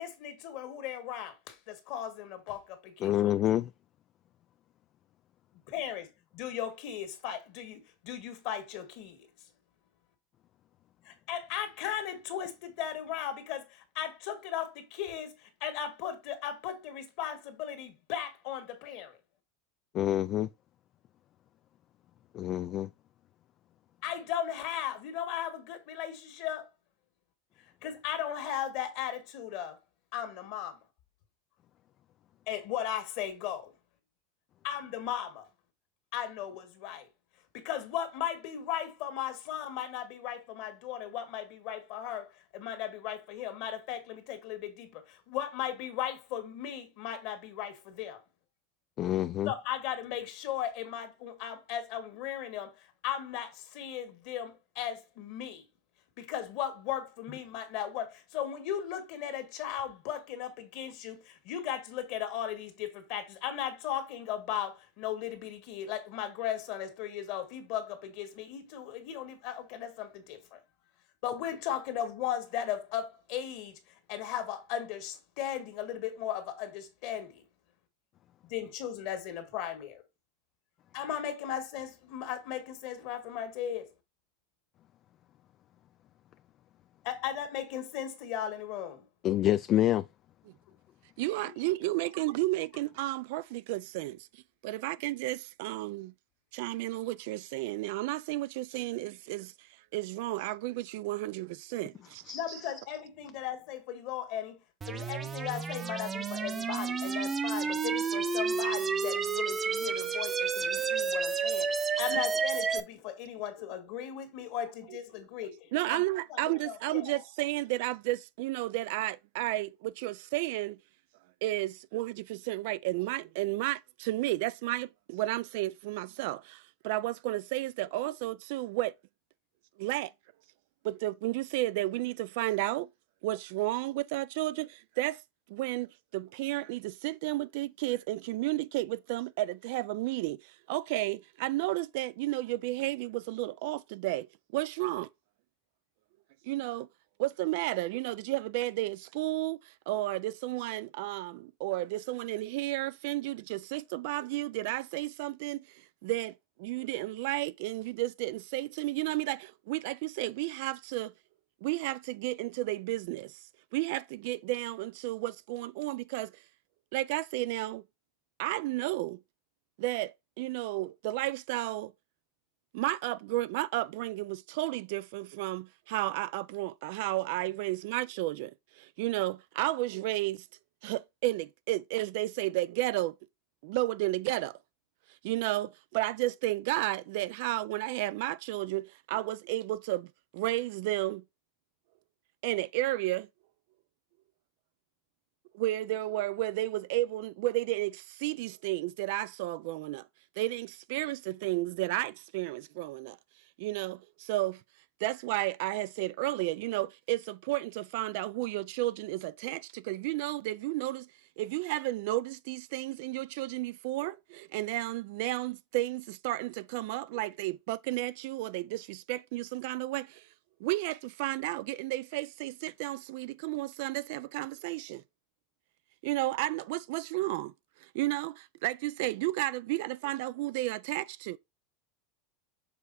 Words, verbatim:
listening to and who they're around that's causing them to buck up against mm-hmm. Parents, do your kids fight? Do you do you fight your kids? And I kind of twisted that around because I took it off the kids and I put the I put the responsibility back on the parent. Mm-hmm. Mm-hmm. I don't have, you know, I have a good relationship because I don't have that attitude of I'm the mama and what I say go. I'm the mama. I know what's right. Because what might be right for my son might not be right for my daughter. What might be right for her, it might not be right for him. Matter of fact, let me take a little bit deeper. What might be right for me might not be right for them. Mm-hmm. So I got to make sure in my as I'm rearing them, I'm not seeing them as me. Because what worked for me might not work. So when you're looking at a child bucking up against you, you got to look at all of these different factors. I'm not talking about no little bitty kid. Like my grandson is three years old. If he buck up against me, he too, he don't even, okay, that's something different. But we're talking of ones that are of age and have an understanding, a little bit more of an understanding than children that's in the primary. Am I making my sense, making sense, Prophet Martez? I'm not making sense to y'all in the room. Yes, ma'am. You are you you making you making um perfectly good sense. But if I can just um chime in on what you're saying now, I'm not saying what you're saying is is is wrong. I agree with you one hundred percent. No, because everything that I say for you, Lord Annie, everything I say might not be for everybody, and that's fine. But this is for somebody that is willing to hear the voice and to receive what I'm saying. I'm not saying it to be for anyone to agree with me or to disagree. No, I'm not. I'm just. I'm just saying that I'm just. You know that I. I. What you're saying is one hundred percent right. And my. And my. To me, that's my. What I'm saying for myself. But I was going to say is that also too what lack. But the when you said that we need to find out what's wrong with our children, that's when the parent needs to sit down with their kids and communicate with them at a, to have a meeting. Okay, I noticed that, you know, your behavior was a little off today. What's wrong? You know, what's the matter? You know, did you have a bad day at school? Or did someone um or did someone in here offend you? Did your sister bother you? Did I say something that you didn't like and you just didn't say to me? You know what I mean? Like we like you said, we have to we have to get into their business. We have to get down into what's going on because, like I say now, I know that, you know, the lifestyle, my upbringing, my upbringing was totally different from how I up how I raised my children. You know, I was raised in the, as they say, the ghetto, lower than the ghetto. You know, but I just thank God that how when I had my children, I was able to raise them in an area where there were where they was able where they didn't see these things that I saw growing up. They didn't experience the things that I experienced growing up. You know, so that's why I had said earlier, you know, it's important to find out who your children is attached to. Because if you know that if you notice, if you haven't noticed these things in your children before, and now now things are starting to come up, like they bucking at you or they disrespecting you some kind of way, we had to find out, get in their face, say, sit down, sweetie, come on, son, let's have a conversation. You know, I know what's what's wrong. You know, like you said, you gotta we gotta find out who they are attached to.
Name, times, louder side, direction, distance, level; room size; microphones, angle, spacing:
voice 1, 0.0-3.1 5.7-9.3 11.0-19.2 24.0-26.7 27.8-29.8 30.1-30.8 32.5-33.7 34.6-35.5 36.1-37.1 37.5-48.2 49.5-55.6 56.2-70.6 71.2-73.8 74.1-77.4 78.4-80.0 80.9-83.9 87.0-89.1 102.3-117.2, left 10 dB, 60° left, 1.8 m, -37 dB
voice 2, 3.0-3.7 19.9-20.5 22.3-22.9 49.0-49.5 89.2-90.0 102.3-102.7, left 12 dB, 40° left, 0.4 m, -27 dB
voice 3, 91.2-94.2 94.6-96.1 96.5-99.5 99.9-102.4 115.7-120.8 121.4-128.9 129.8-130.1 130.8-132.9 133.2-135.2 135.5-144.3 144.5-145.1 146.4-146.9 147.2-155.6 156.0-161.1 161.6-163.4 163.7-166.3 166.9-167.8 168.4-169.2 169.8-171.9 172.7-180.5 180.8-183.1 183.6-184.6 185.2-191.2 192.4-193.3 195.5-200.1 200.4-203.2 203.6-204.6 205.0-211.1 211.4-220.2 220.6-225.0 226.0-227.5 227.9-231.4, right 17 dB, 70° right, 0.4 m, -32 dB
sound 1, 104.8-112.8, right 5 dB, 25° right, 0.8 m, -31 dB
6.9 x 3.6 x 4.1 m
supercardioid pair, 120°, 0 cm